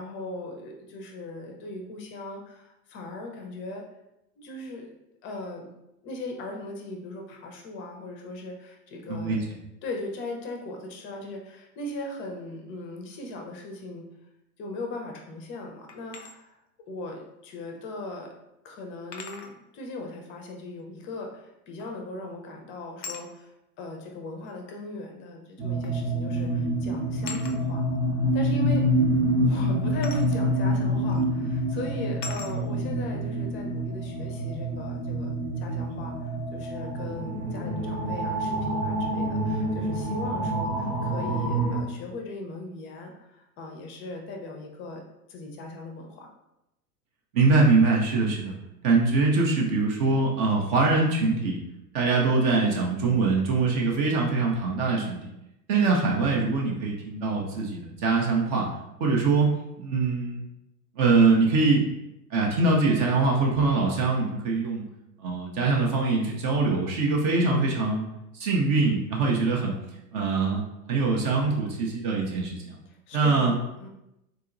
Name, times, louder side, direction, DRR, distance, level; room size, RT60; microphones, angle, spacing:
voice 1, 0.0-3.8 4.4-4.9 5.2-5.7 6.0-9.4 9.8-14.0 14.6-16.6 16.9-18.3 18.6-23.5 23.8-27.9 28.3-28.9 29.4-46.3 72.9-73.9, left 2 dB, 25° left, 2 dB, 0.5 m, -38 dB
sound 1, 15.9-16.3 17.9-18.0 19.1-19.6 21.8-22.1 23.0-23.3 24.5-24.6 25.8-26.0 26.3-26.6 27.2-27.6 30.0-30.3 31.1-31.2 32.2-32.6, left 5 dB, 85° left, 0.5 m, -40 dB
sound 2, 25.6-41.8, right 1 dB, 70° right, 0.9 m, -27 dB
voice 2, 47.3-48.5 48.8-51.6 51.9-55.2 55.7-58.7 59.0-59.5 59.8-60.4 61.0-61.8 62.3-64.9 65.2-68.0 68.3-69.7 70.1-70.6 70.9-72.8 73.1-73.5, right 3 dB, 25° right, -1 dB, 0.4 m, -23 dB
3.8 x 2.7 x 2.4 m, 0.89 s
figure-of-eight pair, 90°, 48 cm